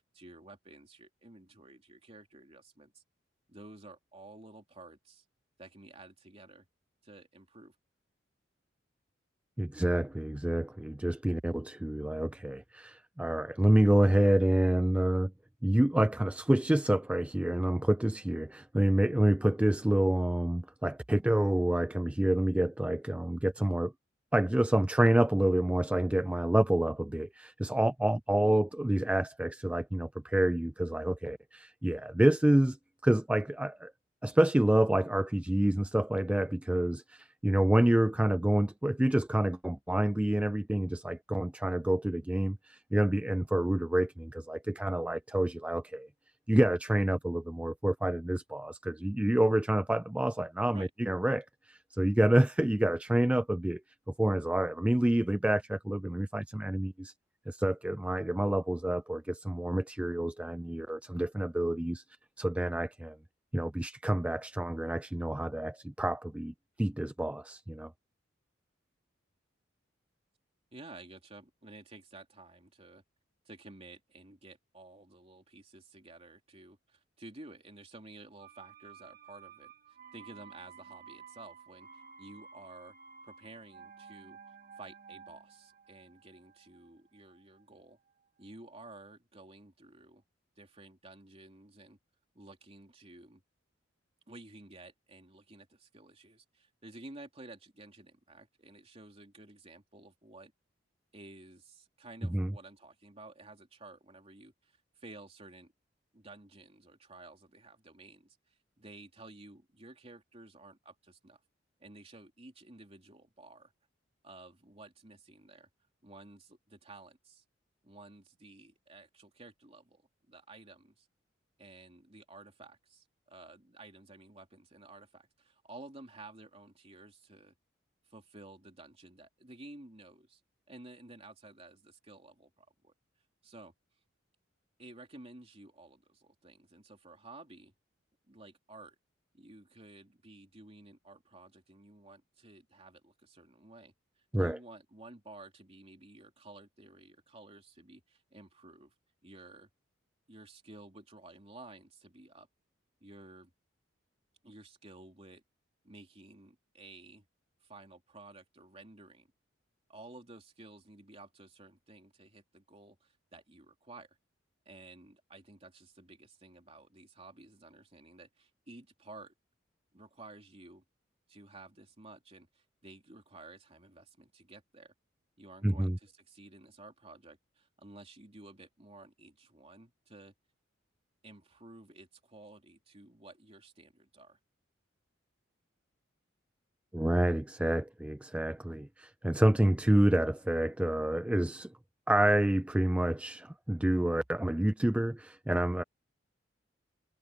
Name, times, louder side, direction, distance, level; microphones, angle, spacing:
voice 1, 0.1-3.0 3.5-5.2 5.6-6.7 7.0-7.7 28.4-28.6 50.7-50.9 70.7-73.0 73.4-82.9 83.2-88.0 88.4-90.2 90.6-92.0 92.3-93.4 94.3-100.5 101.1-105.7 106.1-111.4 111.8-113.7 114.2-115.7 116.0-117.4 117.8-121.1 121.6-127.5 128.0-130.4 130.7-132.9 133.4-133.7 134.8-137.7 138.3-138.9 139.3-143.9 144.4-148.9 149.2-149.7 150.3-152.5 153.0-153.5 154.4-155.4 155.8-157.2 157.6-159.3 159.9-164.1 164.6-169.3 169.9-170.8 171.3-174.9 175.4-180.3 181.2-184.4, right 2 dB, 30° right, 3.2 m, -53 dB
voice 2, 9.6-15.3 15.6-23.9 24.3-32.8 33.0-33.9 34.2-46.1 46.5-53.8 54.2-57.1 57.5-62.0 62.4-63.2 63.5-67.9 102.3-102.5 144.3-144.6 175.6-176.0 186.9-191.7 192.1-195.8, right 1 dB, 5° right, 0.3 m, -28 dB
sound 1, 78.4-88.1 88.4-88.5, right 6 dB, 50° right, 2.8 m, -54 dB
head